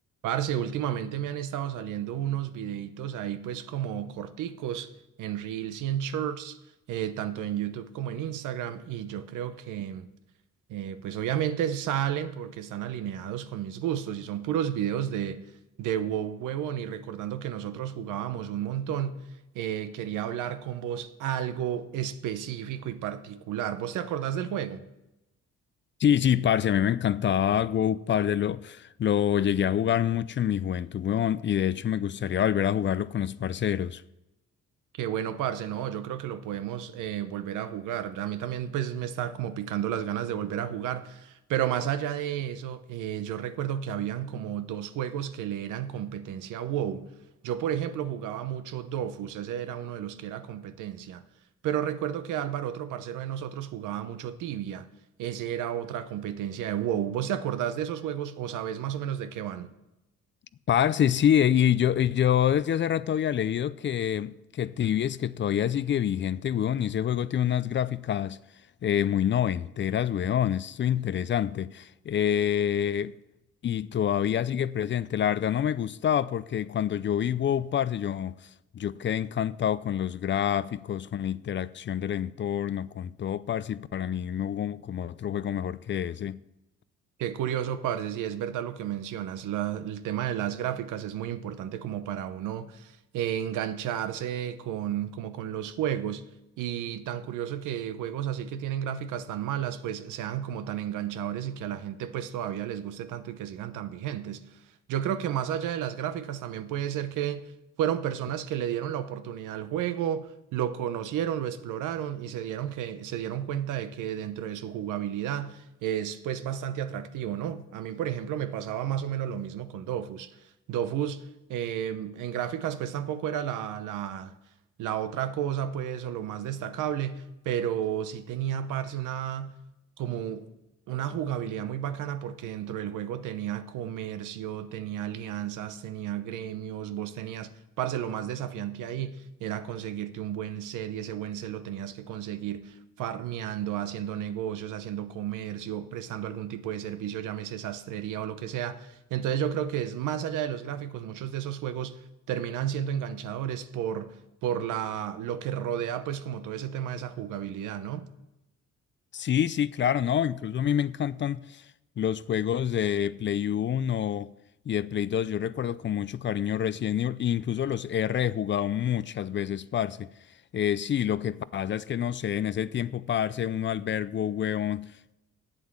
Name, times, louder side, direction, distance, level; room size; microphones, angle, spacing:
voice 1, 0.2-4.9 5.2-6.6 6.9-10.1 10.7-15.4 15.8-19.2 19.5-24.8 34.9-47.1 47.4-51.2 51.6-54.9 55.2-59.7 87.2-96.2 96.6-104.6 104.9-107.5 107.8-120.3 120.7-124.3 124.8-129.6 130.0-130.5 130.9-137.5 137.8-152.0 152.3-154.2 154.4-158.1, right 10 dB, 85° right, 0.8 m, -32 dB
voice 2, 26.0-34.0 60.7-68.4 68.8-73.1 73.6-86.4 159.1-161.7 162.0-164.3 164.7-170.1 170.5-175.1, left 9 dB, 40° left, 0.4 m, -27 dB
8.5 x 8.0 x 7.3 m
cardioid pair, 90°, 30 cm